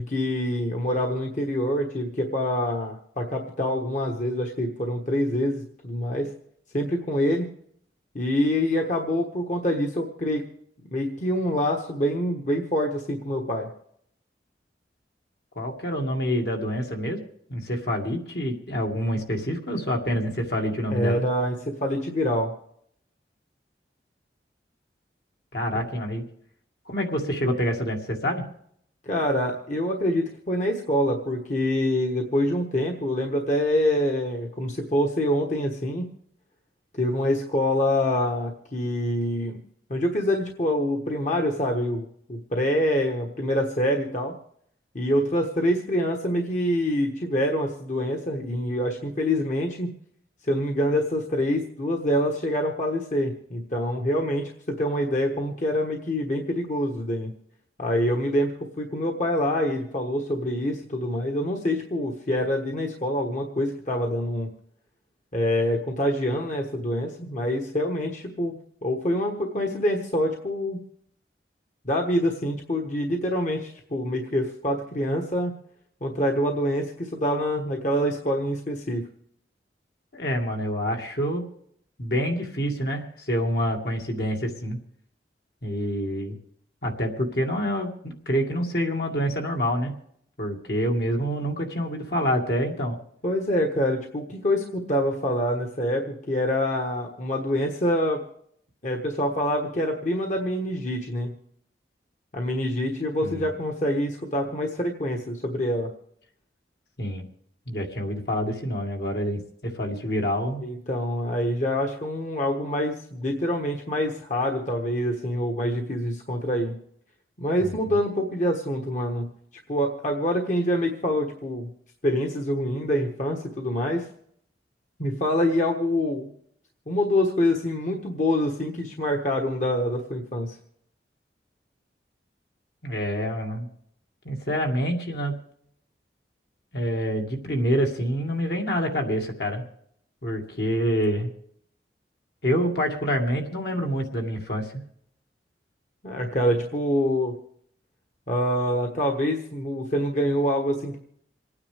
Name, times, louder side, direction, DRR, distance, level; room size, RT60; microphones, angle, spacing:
voice 1, 0.0-6.3 6.7-7.5 8.1-10.5 10.9-13.7 20.9-22.5 25.7-25.8 29.1-36.1 36.9-39.6 39.9-44.3 44.9-49.9 50.5-57.3 57.8-64.5 65.3-70.8 71.8-75.5 76.0-79.0 93.2-98.2 98.8-101.3 102.3-105.9 110.6-116.8 117.4-119.3 119.7-121.7 122.0-124.0 125.0-126.3 126.9-130.5 146.0-147.3 148.3-151.0, equal, 45° left, 2 dB, 1.3 m, -26 dB
voice 2, 15.6-17.2 17.5-21.3 25.5-26.2 26.9-28.4 80.1-81.4 82.0-84.8 85.6-86.4 86.8-89.9 90.4-93.0 103.2-103.5 107.0-107.2 107.7-110.6 117.6-118.0 132.8-133.7 134.2-135.3 136.7-139.6 140.2-141.3 142.4-144.8, equal, 65° left, 1 dB, 2.2 m, -27 dB
27.5 x 9.6 x 3.5 m, 0.67 s
head